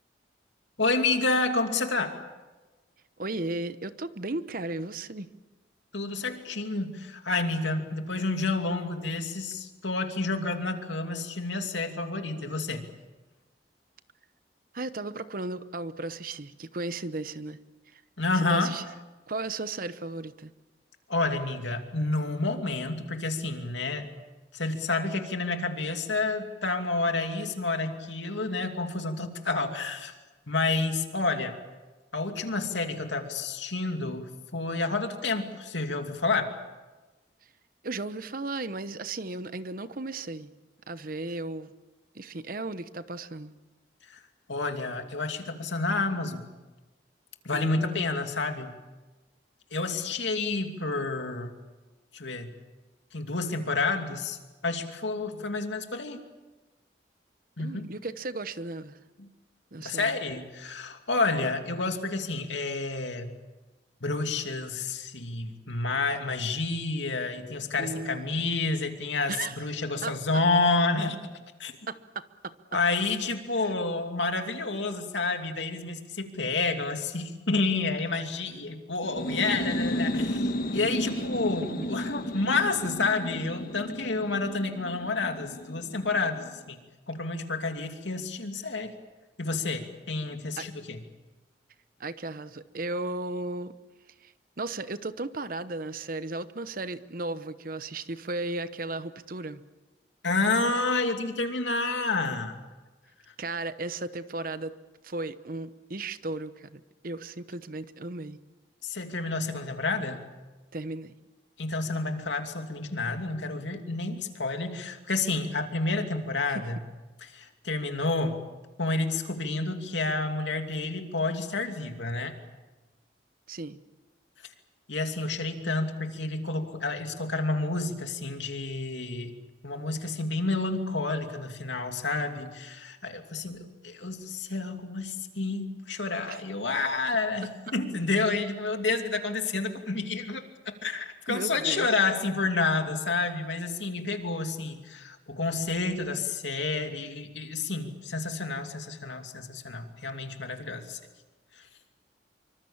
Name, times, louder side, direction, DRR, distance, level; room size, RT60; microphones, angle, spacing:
voice 1, 0.8-2.2 5.9-12.9 18.2-18.7 21.1-24.2 24.5-30.1 30.5-31.5 32.1-36.5 44.1-44.2 44.5-46.5 47.4-48.7 49.7-51.5 52.1-52.5 53.1-54.4 54.6-56.2 57.6-57.9 59.2-59.3 59.8-63.3 64.0-71.2 71.6-71.7 72.7-80.4 80.7-86.8 87.1-88.9 89.4-91.0 100.2-102.6 108.8-110.2 111.6-116.8 117.3-118.4 118.8-122.3 124.9-129.3 129.6-140.4 140.8-151.0 151.6-151.7, left 3 dB, 90° left, 5 dB, 2.7 m, -29 dB
voice 2, 3.2-5.3 14.7-17.6 17.9-18.0 18.3-18.8 19.3-20.5 37.8-40.5 40.9-41.7 42.1-43.5 47.5-48.1 57.6-59.0 59.7-60.2 67.8-68.4 69.3-69.6 70.0-70.1 71.9-72.5 73.6-73.7 81.1-81.2 90.6-90.7 92.0-93.7 94.2-99.6 103.4-104.7 105.0-108.4 110.7-111.2 116.5-116.6 123.5-123.8 136.3-136.4 141.3-141.9, right 2 dB, 50° right, 13 dB, 0.9 m, -35 dB
sound 1, 79.0-86.5, equal, 55° left, 1.9 m, -33 dB
26.0 x 24.5 x 7.2 m, 1.2 s
head